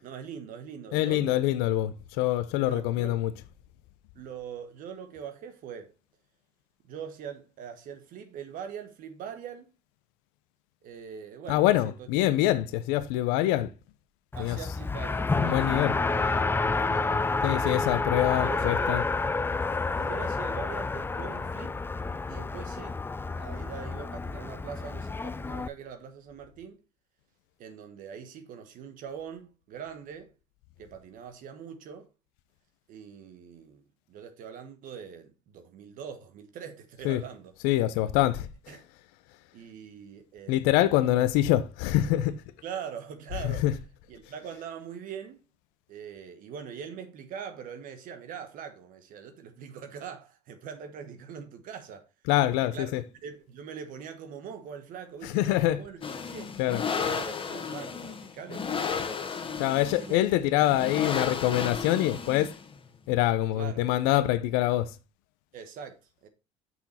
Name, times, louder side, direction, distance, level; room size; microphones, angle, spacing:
voice 1, 0.0-1.6 2.6-3.1 4.1-5.9 6.9-9.7 10.8-12.3 14.3-15.3 15.7-17.9 18.4-19.0 19.9-21.8 22.3-26.8 27.6-30.3 30.8-32.1 32.9-33.8 34.1-37.5 38.7-38.8 39.5-41.0 42.6-43.7 44.1-45.4 45.9-52.1 52.5-56.5 57.0-59.1 59.4-60.2 63.5-63.8 65.5-66.3, right 7 dB, 60° right, 1.2 m, -42 dB
voice 2, 0.9-3.3 11.5-13.7 14.4-14.6 15.3-16.0 17.4-19.0 37.0-37.2 37.6-38.5 40.5-42.4 43.4-43.7 52.3-53.0 55.2-55.8 56.6-56.8 59.6-62.5 63.1-64.9, left 14 dB, 75° left, 0.7 m, -25 dB
Race car auto racing, 14.3-25.7, left 3 dB, 15° left, 0.4 m, -29 dB
sound 1, 56.0-62.8, left 6 dB, 35° left, 1.5 m, -33 dB
6.2 x 5.9 x 4.2 m
hypercardioid pair, 70°, 16 cm